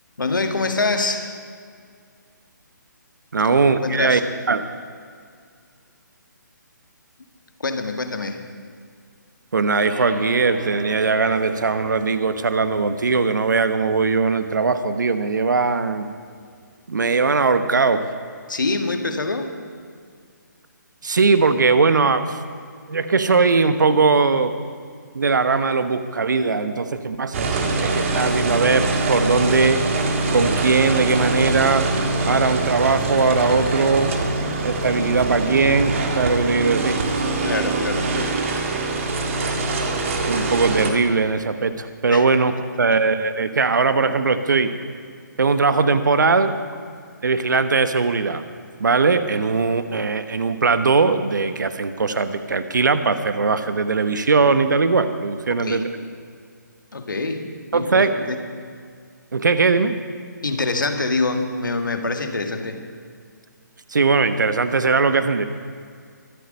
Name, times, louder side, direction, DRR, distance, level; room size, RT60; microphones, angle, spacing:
voice 1, 0.2-1.4 3.8-4.2 7.6-8.4 18.5-19.6 37.4-38.4 42.1-42.3 55.5-55.9 56.9-58.4 60.4-62.8, left 3 dB, 80° left, 6 dB, 1.7 m, -25 dB
voice 2, 3.3-4.2 4.5-4.6 9.5-16.1 16.9-18.1 21.0-22.4 22.9-24.5 25.1-29.8 30.3-31.9 32.2-34.1 34.6-37.0 40.3-44.7 45.4-46.5 47.2-48.4 48.8-55.9 57.7-58.1 59.3-59.9 63.9-65.4, right 4 dB, 70° right, 11 dB, 1.1 m, -20 dB
sound 1, 9.7-16.0, right 3 dB, 25° right, 2.5 m, -41 dB
sound 2, 27.3-40.9, right 3 dB, 40° right, 1.8 m, -23 dB
23.5 x 8.4 x 5.3 m, 2.1 s
figure-of-eight pair, 145°, 10 cm